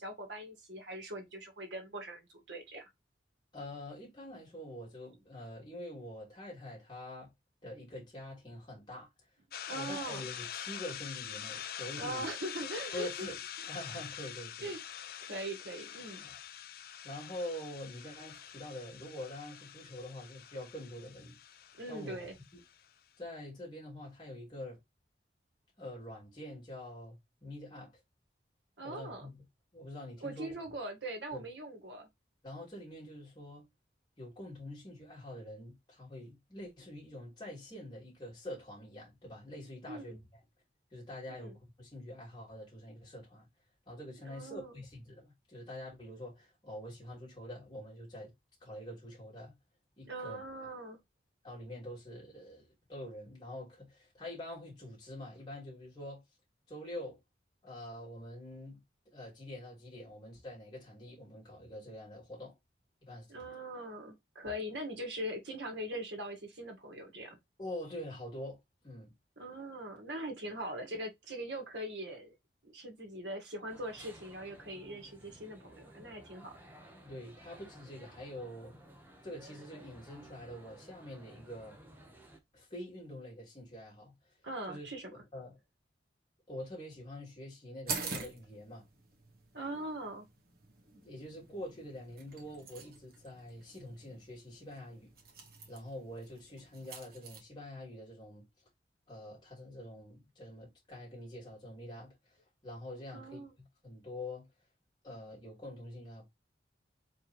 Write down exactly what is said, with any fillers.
小伙伴一起，还是说你就是会跟陌生人组队这样？呃，一般来说，我就呃，因为我太太她的一个家庭很大，我们家有七个兄弟姐妹，所以都是，对对对，可以可以，嗯。然后你刚刚提到的，如果当然是足球的话，就需要更多的人。嗯，对。在这边的话，它有一个呃软件叫 Meetup，哦，我不知道你听说过。我听说过，对，但我没用过。然后这里面就是说，有共同兴趣爱好的人，他会类似于一种在线的一个社团一样，对吧？类似于大学里面，就是大家有共同兴趣爱好的组成一个社团，然后这个相当于社会性质的嘛，就是大家比如说，哦，我喜欢足球的，我们就在搞了一个足球的一个，然后里面都是都有人，然后可他一般会组织嘛，一般就比如说周六，呃，我们。呃，几点到几点？我们在哪个场地？我们搞一个这样的活动，一般是这样。嗯，可以。那你就是经常可以认识到一些新的朋友，这样。哦，对，好多，嗯。哦，那还挺好的。这个这个又可以是自己的喜欢做事情，然后又可以认识一些新的朋友，那还挺好的。对，它不止这个，还有这个其实就引申出来了我下面的一个非运动类的兴趣爱好。嗯，就是是什么？呃，我特别喜欢学习那种的语言嘛。哦，也就是过去的两年多，我一直在系统性的学习西班牙语，然后我也就去参加了这种西班牙语的这种，呃，它的这种叫什么？刚才跟你介绍这种 meetup， 然后这样可以很多，呃，有共同性啊，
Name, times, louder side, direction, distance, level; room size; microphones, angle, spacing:
voice 1, 0.0-2.8 9.7-10.3 12.0-13.3 14.6-14.8 15.2-16.3 21.8-22.3 28.8-29.3 30.2-32.1 39.9-40.2 41.3-41.6 44.2-44.8 50.1-51.0 63.3-67.4 69.4-72.4 72.6-76.5 84.4-85.2 89.5-90.3 103.1-103.5, right 1 dB, 80° right, 1.8 m, -41 dB
voice 2, 3.5-7.3 7.6-9.1 9.7-12.2 12.9-13.4 13.7-14.7 16.2-16.4 17.0-21.4 21.9-22.2 22.5-22.6 23.2-24.8 25.8-27.9 28.8-29.4 29.7-30.7 31.3-31.4 32.4-33.7 34.2-40.4 40.9-41.5 41.8-43.5 43.9-48.3 48.6-49.6 50.0-50.4 51.4-56.2 56.7-57.2 57.6-58.8 59.1-62.6 63.0-63.4 67.6-69.1 77.0-78.8 79.2-81.8 82.5-84.1 84.7-85.6 86.5-88.8 90.9-95.1 95.7-98.4 99.1-102.1 102.6-103.4 103.8-104.5 105.0-106.3, left 1 dB, 25° left, 2.9 m, -45 dB
sound 1, 9.5-22.8, left 10 dB, 55° left, 0.5 m, -45 dB
High School Germany Indoor Ambience Before Class, 73.7-82.4, right 1 dB, 10° right, 1.1 m, -56 dB
sound 2, 87.9-97.4, right 5 dB, 55° right, 1.4 m, -46 dB
4.6 x 3.6 x 3.1 m
head